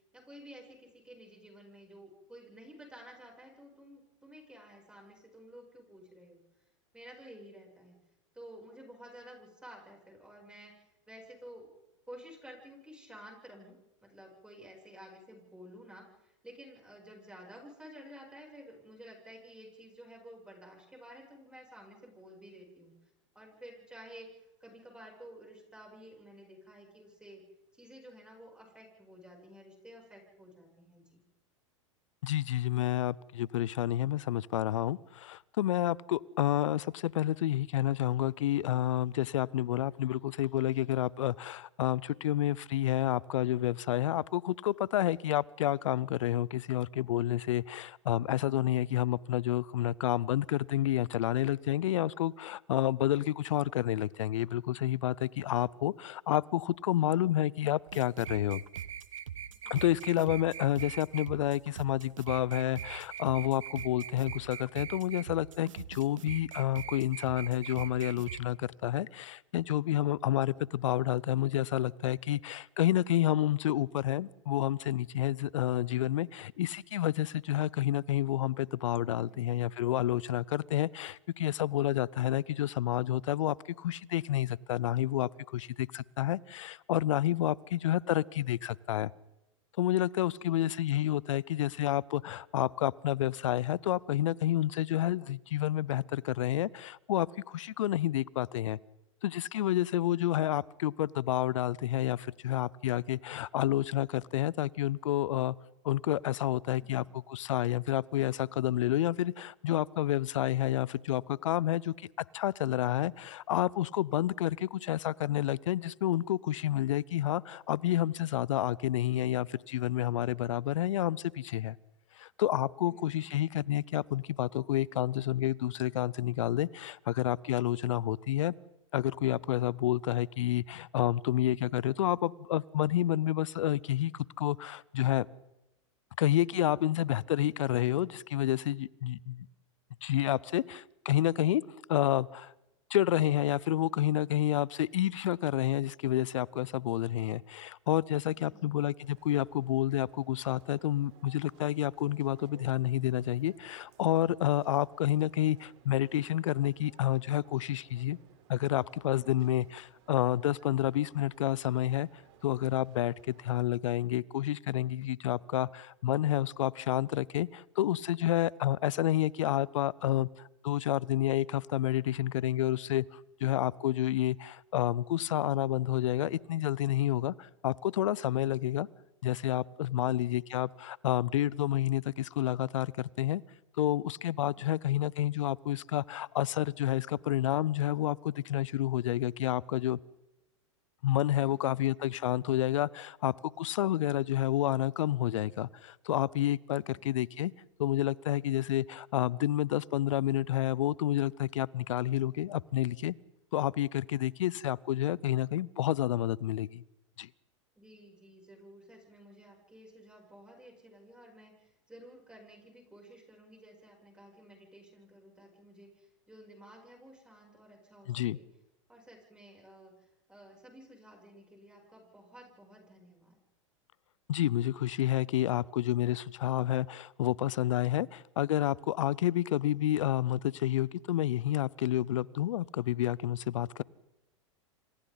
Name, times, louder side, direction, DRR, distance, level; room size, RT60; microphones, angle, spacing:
voice 1, 0.1-6.4 6.9-8.0 8.3-11.7 12.1-22.9 23.3-27.4 27.7-31.2 59.6-59.9 79.1-79.6 90.2-90.9 106.7-107.1 122.8-123.3 148.3-148.8 191.3-191.8 196.8-197.1 207.8-218.4 218.9-223.4, equal, 5° right, -1 dB, 8.0 m, -53 dB
voice 2, 32.2-58.6 59.7-89.1 89.8-98.8 99.2-105.5 105.8-111.9 112.3-121.8 122.2-128.5 128.9-135.3 136.2-139.5 140.0-141.6 141.9-142.5 142.9-158.2 158.5-178.9 179.2-183.4 183.8-190.0 191.0-197.5 197.8-203.1 203.5-206.8 207.2-207.3 218.1-218.4 224.3-233.8, left 13 dB, 75° left, 24 dB, 0.7 m, -29 dB
sound 1, 57.9-68.4, right 9 dB, 85° right, 1.2 m, -42 dB
sound 2, 149.0-163.6, right 10 dB, 60° right, 4.2 m, -62 dB
29.0 x 26.5 x 4.1 m, 0.96 s
hypercardioid pair, 105°, 16 cm